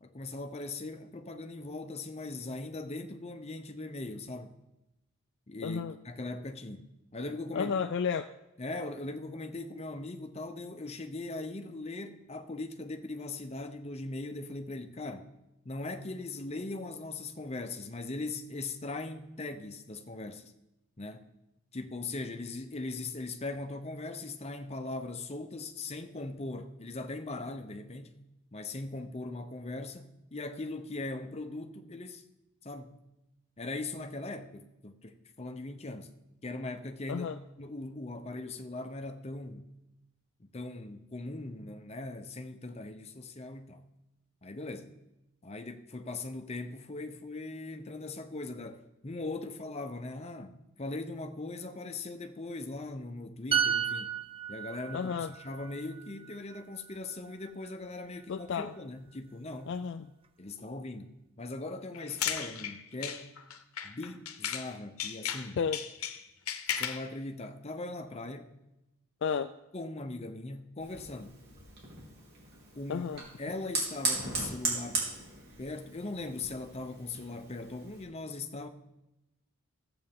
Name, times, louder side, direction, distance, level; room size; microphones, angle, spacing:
voice 1, 0.0-4.5 5.5-7.7 8.6-15.3 15.6-20.5 21.0-21.3 21.7-28.2 28.5-32.2 32.6-33.0 33.6-36.1 36.4-37.3 37.6-39.7 40.4-43.8 44.4-44.9 45.4-54.1 54.5-59.7 60.4-63.3 63.8-65.6 66.8-68.5 69.7-71.4 72.8-73.1 73.4-75.0 75.6-78.7, left 2 dB, 30° left, 0.7 m, -40 dB
voice 2, 5.6-5.9 7.5-8.3 37.1-37.4 54.9-55.3 58.3-58.7 59.7-60.1 65.6-65.8 69.2-69.5 72.9-73.2, left 6 dB, 55° left, 0.3 m, -32 dB
sound 1, 53.5-57.1 57.4-57.7, right 8 dB, 25° right, 0.4 m, -33 dB
sound 2, 61.9-64.7 65.0-67.1, left 9 dB, 75° left, 0.8 m, -36 dB
Fire, 70.8-78.0, right 3 dB, 45° right, 3.0 m, -38 dB
14.5 x 7.7 x 3.6 m
head